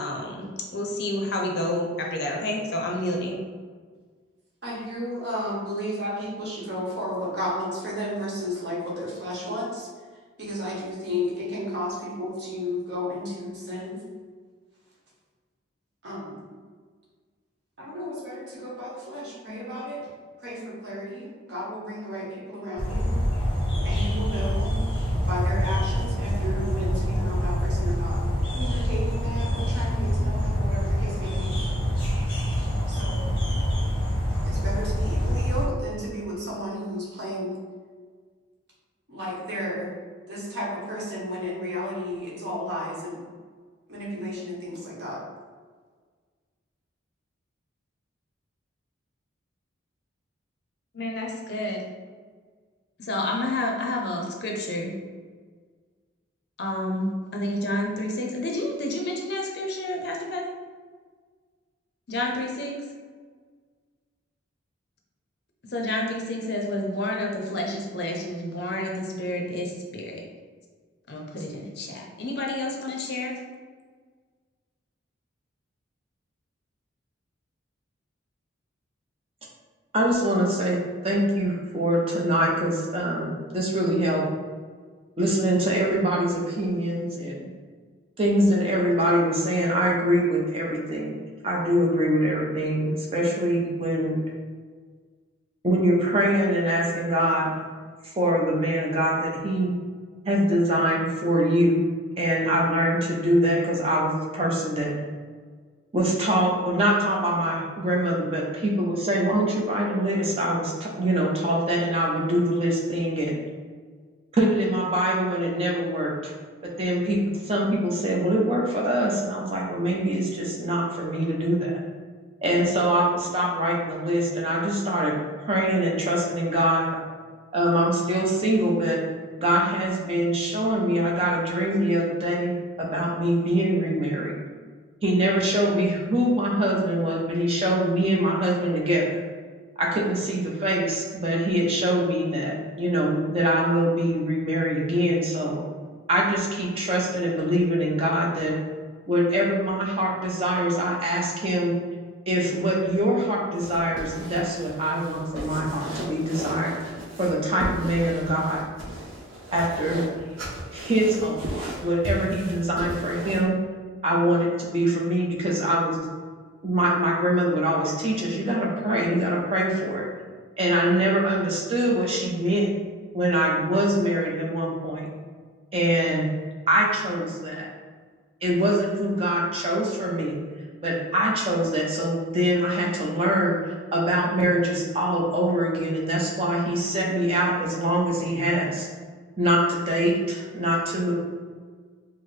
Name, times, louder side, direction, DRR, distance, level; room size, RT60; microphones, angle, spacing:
voice 1, 0.0-3.4 50.9-51.8 53.1-54.9 56.6-60.4 62.1-62.7 65.7-70.2 71.1-73.4, left 1 dB, 55° left, 0 dB, 0.5 m, -29 dB
voice 2, 4.6-9.9 10.4-14.0 16.0-16.5 17.8-20.1 20.4-23.1 23.8-24.8 25.3-28.2 28.5-31.6 32.9-33.3 34.4-37.5 39.1-39.9 40.3-43.2 43.9-45.2, left 1 dB, 55° right, -5 dB, 1.0 m, -33 dB
sound 1, 22.8-35.7, equal, 25° left, 0.8 m, -25 dB
voice 3, 79.9-84.3 85.2-87.5 88.2-91.2 91.4-94.2 95.6-97.5 98.0-99.8 100.3-101.8 102.2-104.9 105.9-113.4 114.3-116.3 116.8-121.7 122.4-125.1 125.5-127.0 127.5-129.0 129.4-132.5 132.8-134.3 135.0-139.2 139.8-145.6 146.1-148.6 149.1-151.7 152.3-156.8 157.2-158.6 159.5-160.0 160.7-163.6 164.0-166.1 166.6-170.1 170.6-172.7 173.1-175.1 175.7-176.3 176.7-177.7 178.4-180.4 180.8-183.6 183.9-188.9 189.4-191.2, right 1 dB, 30° right, -2 dB, 0.6 m, -24 dB
Footsteps Cowboy Boots Damp Sand Created, 153.6-163.5, right 1 dB, 85° right, 0.7 m, -35 dB
4.5 x 2.0 x 3.2 m, 1.5 s
head